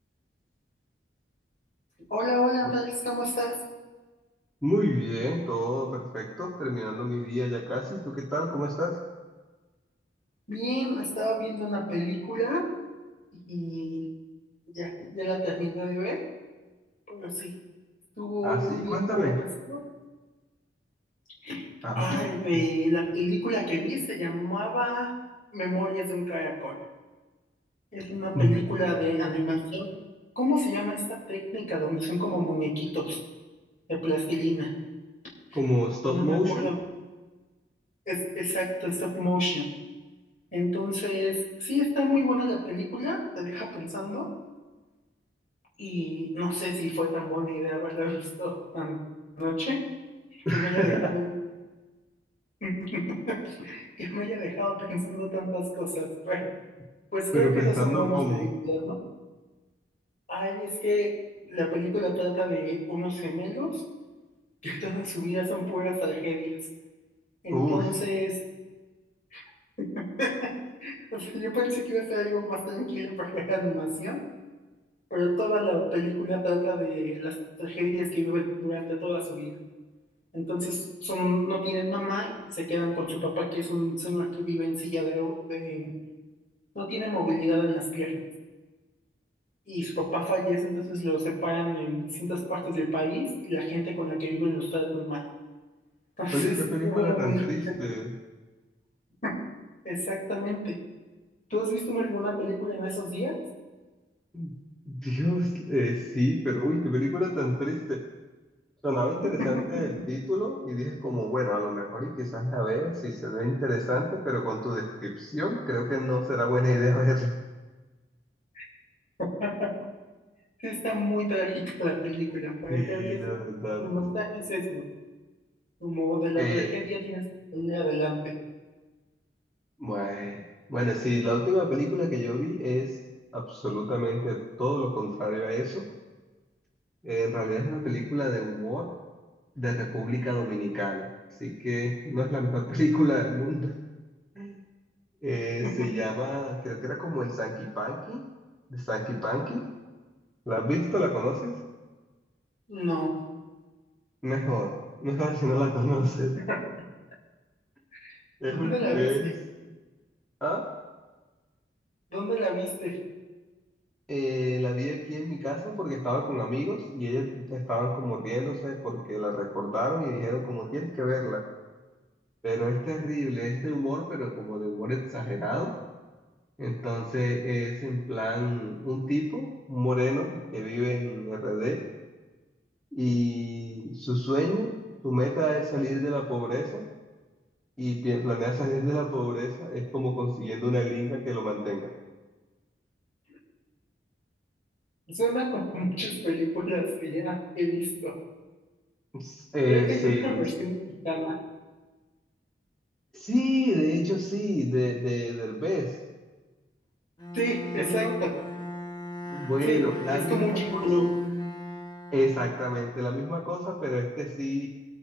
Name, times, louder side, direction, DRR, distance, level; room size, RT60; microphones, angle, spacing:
voice 1, 2.1-3.6 10.5-12.7 13.5-14.0 14.7-16.2 17.1-17.5 18.2-19.8 21.4-21.7 21.9-25.1 25.5-26.8 27.9-29.9 30.4-33.2 33.9-34.7 36.1-36.8 38.1-39.7 40.5-44.3 45.8-49.0 49.4-49.8 50.5-51.3 52.6-56.5 57.1-59.0 60.3-61.1 61.5-63.8 64.6-66.5 67.4-68.4 69.3-69.4 69.8-70.5 70.8-74.2 75.1-79.6 80.3-85.9 86.7-88.2 89.7-95.2 96.2-97.5 97.8-97.9 99.2-99.4 99.8-100.8 101.5-103.4 109.4-109.8 118.5-118.6 119.2-119.7 120.6-123.2 123.8-124.8 125.8-127.2 127.5-128.3 145.6-145.9 152.7-153.1 156.5-156.6 158.0-158.1 158.5-159.3 162.1-163.0 195.1-198.2 199.7-200.8 201.0-201.4 207.3-208.4 209.6-209.8 210.1-211.1, equal, 45° left, -4 dB, 4.3 m, -29 dB
voice 2, 4.6-9.0 18.4-19.3 21.8-22.1 28.3-28.8 35.5-36.7 50.5-51.1 57.3-58.5 67.5-67.9 96.3-98.1 104.3-104.5 104.9-108.0 108.8-117.3 122.7-123.8 126.3-126.7 129.8-130.4 130.7-133.0 133.3-135.8 137.0-138.9 139.6-141.1 141.4-143.7 144.4-144.6 145.2-148.2 148.7-149.6 150.5-151.5 154.2-154.7 155.0-156.3 158.4-159.3 160.4-160.6 164.1-171.4 172.4-175.7 176.6-181.8 182.9-184.7 185.0-186.8 187.8-191.9 199.1-200.4 203.1-205.9 207.8-208.1 209.3-210.6 212.1-214.7, equal, 5° left, -6 dB, 1.8 m, -28 dB
Bowed string instrument, 207.2-213.2, left 1 dB, 25° left, 1.0 m, -37 dB
22.0 x 9.6 x 3.0 m, 1.2 s
head